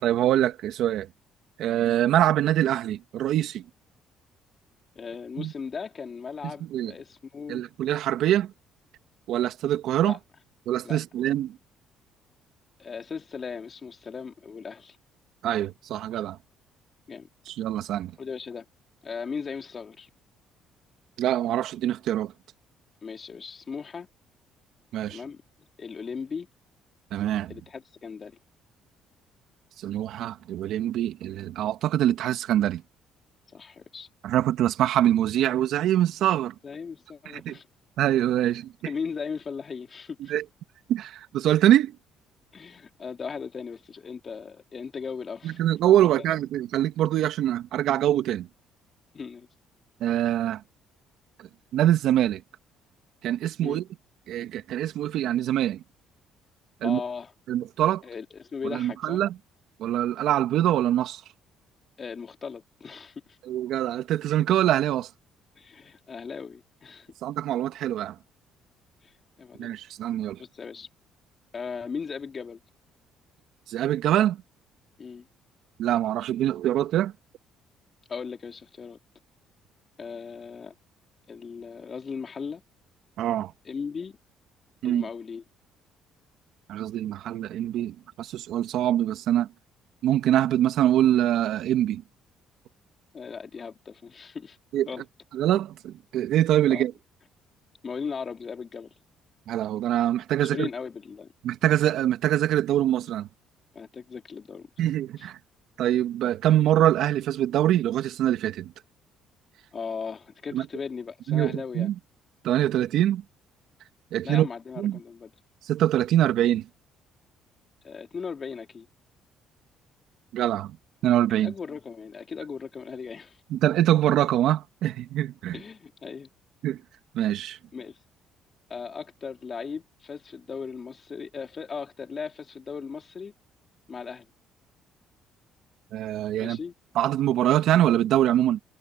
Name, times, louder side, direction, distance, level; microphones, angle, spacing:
voice 1, 0.0-1.1 1.6-3.6 5.4-5.5 6.7-6.9 7.5-8.5 9.3-10.2 10.7-11.6 15.4-16.4 17.5-18.1 21.2-22.3 24.9-25.2 27.1-27.5 29.8-32.8 34.2-36.5 37.3-37.5 38.0-38.7 40.3-40.4 40.9-42.0 45.4-48.5 50.0-50.6 51.7-52.4 53.2-53.8 54.3-55.8 56.8-57.0 57.5-58.0 58.7-59.3 59.8-61.2 63.5-65.1 67.2-68.1 69.6-70.4 73.7-74.4 75.8-77.1 83.2-83.5 84.8-85.1 86.7-89.5 90.0-92.0 94.7-94.9 95.3-96.9 99.5-100.7 101.4-103.3 104.8-105.4 105.8-108.7 110.5-110.6 111.3-111.9 112.4-113.2 114.1-114.5 114.8-115.0 115.7-116.6 120.3-120.8 121.0-121.5 123.5-125.6 126.6-126.8 127.1-127.6 135.9-136.6 136.9-138.6, right 12 dB, 75° right, 2.6 m, -24 dB
voice 2, 5.0-7.6 10.1-10.2 10.8-11.0 12.8-15.0 17.1-17.3 18.2-18.7 19.0-20.1 23.0-24.1 25.1-25.4 25.8-26.5 27.5-28.4 33.5-34.1 36.6-37.7 38.5-40.3 42.5-45.6 46.2-46.3 49.1-49.5 53.6-53.8 56.8-57.3 58.0-59.2 62.0-63.4 65.6-67.1 69.0-69.7 70.4-70.9 71.5-72.6 75.0-75.3 78.1-79.0 80.0-80.7 81.3-82.6 83.6-84.2 84.8-85.4 93.1-94.6 94.9-95.0 96.7-96.8 97.8-98.9 100.4-101.3 103.7-104.7 105.2-105.3 109.7-111.9 114.2-115.3 117.8-118.9 121.4-123.4 125.5-126.3 127.7-128.0 128.7-133.3 133.9-134.3 136.4-136.7, left 5 dB, 40° left, 4.5 m, -37 dB
cardioid pair, 85°, 0 cm